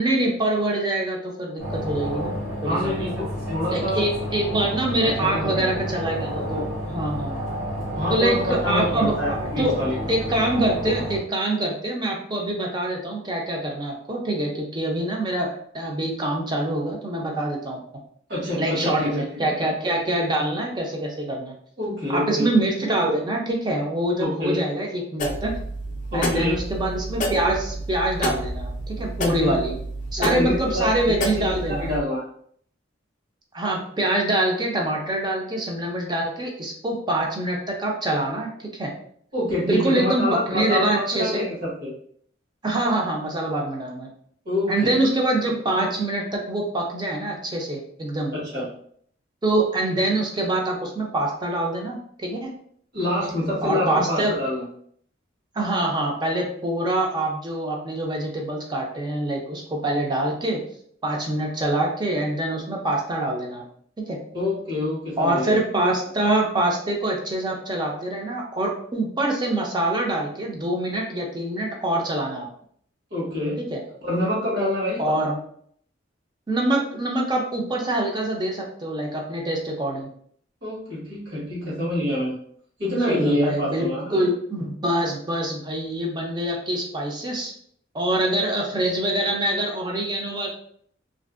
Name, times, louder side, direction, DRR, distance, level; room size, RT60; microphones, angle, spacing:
voice 1, 0.0-2.4 2.6-2.9 3.7-7.4 8.1-9.8 10.1-17.8 18.6-21.5 22.1-25.5 26.1-29.8 30.1-31.9 33.5-38.5 38.8-38.9 39.6-41.4 42.6-44.1 44.7-48.3 49.4-52.5 53.6-54.4 55.5-60.6 61.0-63.6 64.1-64.2 65.2-72.5 73.6-73.8 75.0-75.4 76.5-80.1 83.1-87.5 87.9-90.5, right 1 dB, 20° right, 0 dB, 0.5 m, -25 dB
sound 1, 1.6-11.2, equal, 75° right, 1.0 m, -30 dB
voice 2, 2.6-4.0 5.0-5.8 7.9-10.0 18.3-19.2 21.8-22.5 24.2-24.6 26.1-26.5 29.2-29.6 30.2-32.3 39.3-41.9 44.4-44.9 48.3-48.7 52.9-54.6 64.3-65.6 73.1-73.6 74.0-75.0 80.6-82.4 82.8-84.2, left 1 dB, 55° right, -6 dB, 1.2 m, -26 dB
sound 2, 25.2-32.0, equal, 40° left, 0.4 m, -30 dB
2.5 x 2.5 x 2.4 m, 0.63 s
head